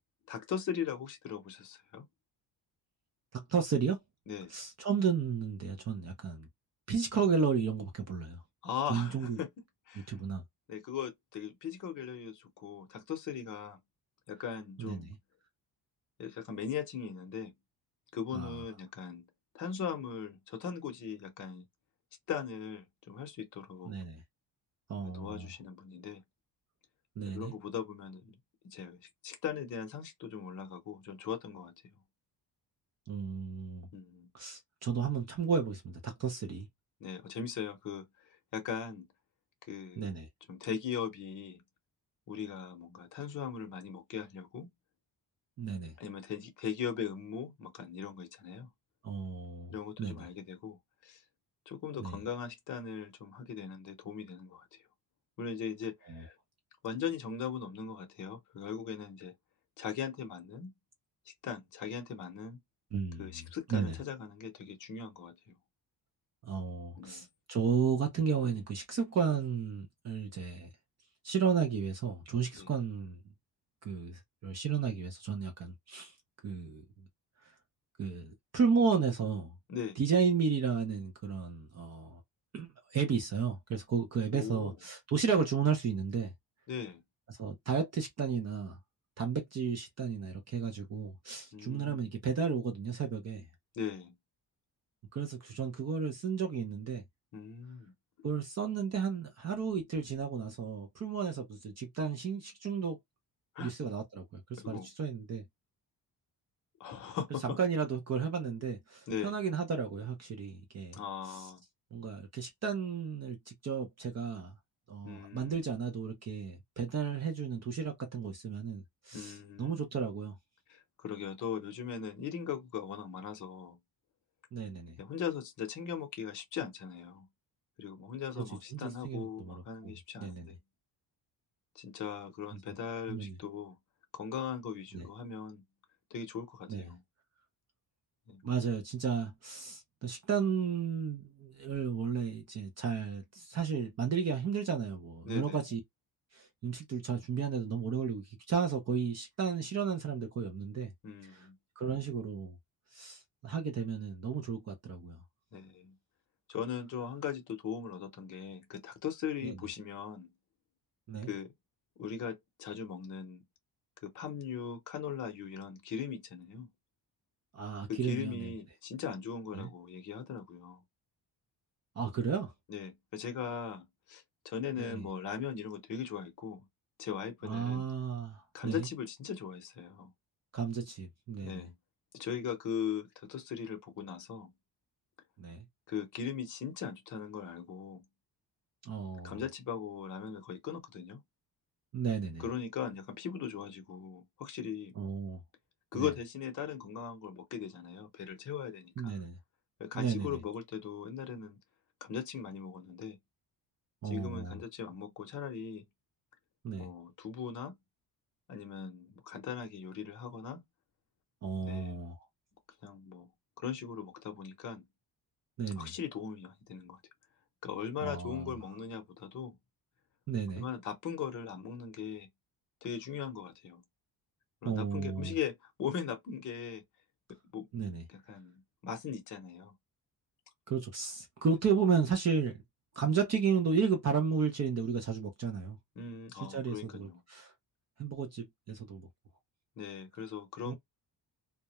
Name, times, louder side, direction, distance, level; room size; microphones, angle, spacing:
voice 1, 0.3-2.0 4.3-4.5 8.6-9.5 9.9-10.1 10.7-13.8 14.3-15.1 16.2-17.5 18.1-19.3 19.5-21.6 22.3-23.9 25.0-26.2 27.3-28.4 28.6-31.7 33.9-34.3 37.0-38.1 38.5-39.1 39.7-40.0 40.5-41.6 42.3-44.7 46.0-48.7 49.7-51.2 51.7-54.8 55.4-56.3 56.8-59.3 59.8-60.7 61.3-62.6 63.2-65.4 67.0-67.3 72.5-72.7 79.7-79.9 84.3-84.7 86.7-87.0 91.5-92.0 93.7-94.1 97.3-97.9 103.6-103.7 104.6-104.9 106.8-107.6 109.1-109.4 110.9-111.6 115.0-115.6 119.1-119.8 120.7-123.8 125.0-127.3 127.8-130.6 131.8-133.8 134.1-135.6 136.1-137.0 138.3-138.4 145.3-145.6 151.0-151.6 155.5-156.0 156.5-160.3 161.3-161.5 162.0-163.4 164.0-166.7 167.9-170.8 172.7-176.7 177.0-177.9 178.5-180.1 181.4-181.7 182.1-184.5 185.9-188.1 189.2-191.2 192.4-194.9 195.9-199.2 199.8-201.6 202.0-203.2 204.1-205.8 206.8-207.8 208.5-210.6 211.6-212.0 212.8-213.3 213.6-214.8 215.8-217.0 217.6-219.6 220.6-222.3 222.8-223.8 224.6-226.8 227.3-227.7 228.1-229.7 236.0-237.2 239.8-240.8, left 7 dB, 45° left, 0.7 m, -39 dB
voice 2, 3.3-4.0 4.5-6.5 6.9-8.4 8.9-9.4 10.1-10.4 14.8-15.2 18.3-18.6 23.9-24.2 24.9-25.5 27.2-27.5 33.1-33.9 34.3-36.7 40.0-40.3 45.6-45.9 49.0-49.7 50.0-50.3 52.0-52.2 56.1-56.2 62.9-63.4 63.7-63.9 66.4-70.7 71.2-73.2 73.8-76.1 76.4-76.8 78.0-79.5 80.0-82.2 82.5-86.3 87.3-88.8 89.2-93.4 95.1-97.0 98.2-103.0 103.6-105.4 107.4-111.0 111.2-111.5 111.9-114.5 114.9-120.4 124.5-125.0 128.4-129.9 130.2-130.5 133.1-133.4 134.9-135.1 136.7-136.8 138.4-145.8 146.3-150.9 151.2-151.5 151.8-152.6 152.9-155.2 159.4-159.6 161.1-161.3 167.5-168.5 169.5-169.7 172.0-172.5 174.8-175.1 177.4-178.9 180.5-181.7 185.4-185.6 188.8-189.4 191.9-192.4 195.0-195.4 195.9-196.1 199.0-199.4 199.9-200.4 204.0-204.6 206.6-206.9 211.4-212.2 215.6-215.9 218.0-218.6 220.3-220.7 224.6-225.3 227.7-228.1 230.7-232.6 233.0-235.8 236.5-237.5 238.0-239.1 240.6-240.7, right 6 dB, 40° right, 0.5 m, -33 dB
2.3 x 2.0 x 2.8 m
wide cardioid pair, 175°, 42 cm